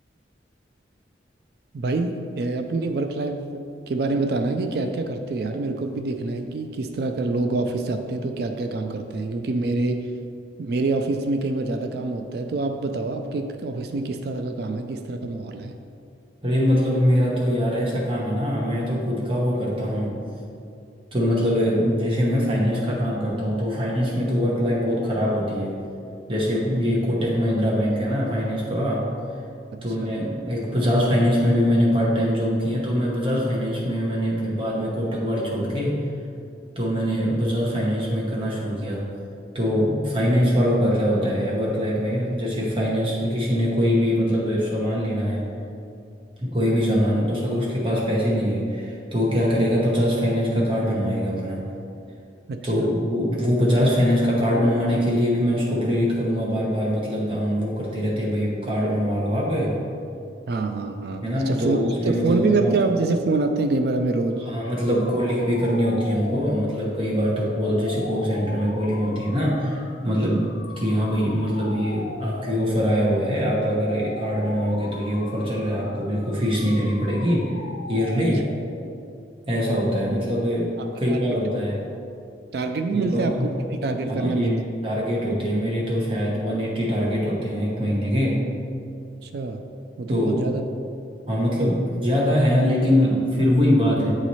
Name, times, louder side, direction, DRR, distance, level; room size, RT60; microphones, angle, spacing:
voice 1, 1.7-10.1 10.6-15.8 29.7-30.1 52.5-52.9 60.5-64.4 64.9-65.0 78.2-78.3 81.1-81.4 82.5-84.6 89.2-89.6 90.0-90.7, right 3 dB, 55° right, 6 dB, 0.3 m, -26 dB
voice 2, 16.4-20.2 21.1-25.7 26.3-29.1 29.8-36.0 36.8-39.1 39.5-45.5 46.4-51.6 52.6-59.8 61.2-62.7 64.5-77.5 77.9-78.5 79.5-81.9 82.9-83.5 84.1-88.5 90.1-90.5 91.3-94.1, equal, 30° right, -5 dB, 0.9 m, -23 dB
sound 1, 64.4-79.1, left 3 dB, 90° left, 0.5 m, -39 dB
8.7 x 3.0 x 4.1 m, 2.5 s
head